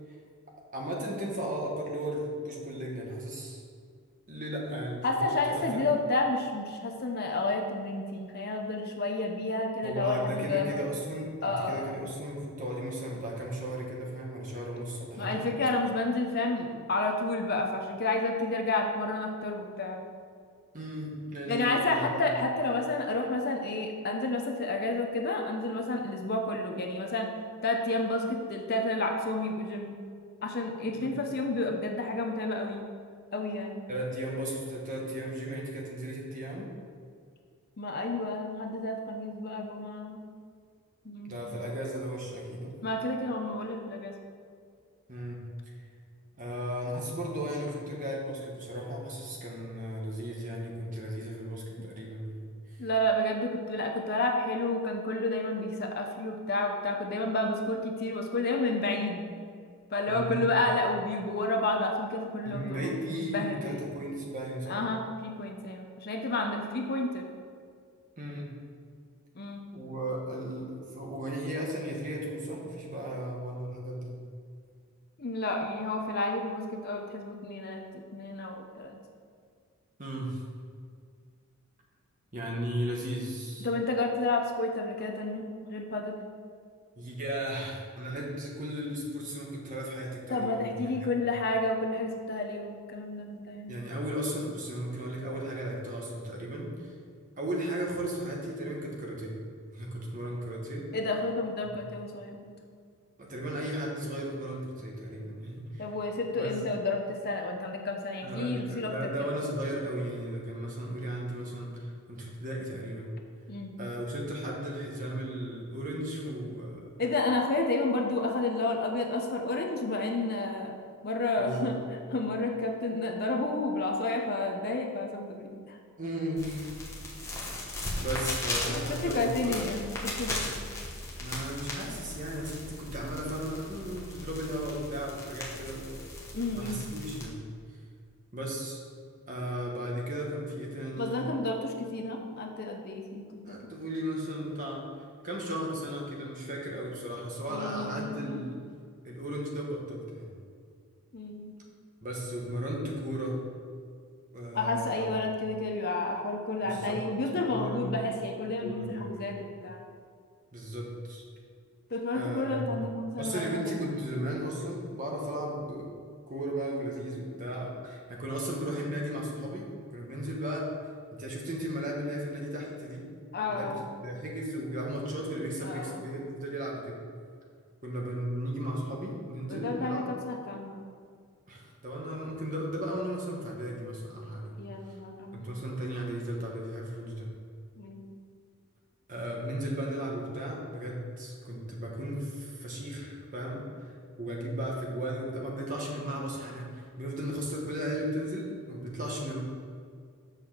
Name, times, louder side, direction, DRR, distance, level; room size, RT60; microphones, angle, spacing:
voice 1, 0.7-3.6 4.3-5.8 9.8-15.4 20.7-22.2 30.9-31.1 33.9-36.7 41.3-42.7 45.1-45.4 46.4-52.8 60.1-60.4 62.5-64.8 68.2-68.5 69.7-74.2 80.0-80.4 82.3-83.7 87.0-91.1 93.7-96.9 97.4-99.4 99.7-100.9 101.6-101.7 103.2-105.8 106.4-106.5 108.2-113.1 113.8-117.0 121.4-121.7 126.0-126.7 127.6-129.6 131.2-135.9 136.5-137.4 138.3-138.8 139.3-141.3 143.4-144.9 145.2-148.6 149.0-150.3 152.0-153.4 154.3-155.1 156.6-157.0 157.4-158.0 158.6-159.3 160.5-161.2 162.1-162.8 163.2-165.9 166.3-170.7 171.1-173.0 173.5-177.0 177.8-180.1 181.5-184.5 184.8-185.0 185.3-187.3 189.1-193.9 194.2-199.4, right 1 dB, 35° right, -1 dB, 1.4 m, -35 dB
voice 2, 5.0-10.8 11.4-12.0 15.2-20.0 21.5-27.3 27.6-30.0 30.4-32.9 33.3-33.9 37.8-40.2 41.0-41.3 42.8-44.2 51.8-51.9 52.8-59.3 59.9-63.9 64.7-67.3 69.3-69.7 75.2-79.0 83.6-86.2 90.3-93.7 100.9-102.5 105.8-109.3 113.5-113.8 117.0-120.8 121.0-125.8 128.6-130.5 136.3-136.8 141.0-143.7 147.5-148.4 151.1-151.5 154.5-159.8 161.9-163.8 173.3-173.8 175.6-176.0 179.5-180.8 184.6-185.4 187.8-188.1, left 2 dB, 45° left, 3 dB, 0.8 m, -31 dB
sound 1, 126.4-137.3, left 1 dB, 15° left, 1.3 m, -37 dB
6.5 x 5.3 x 6.5 m, 2.1 s
head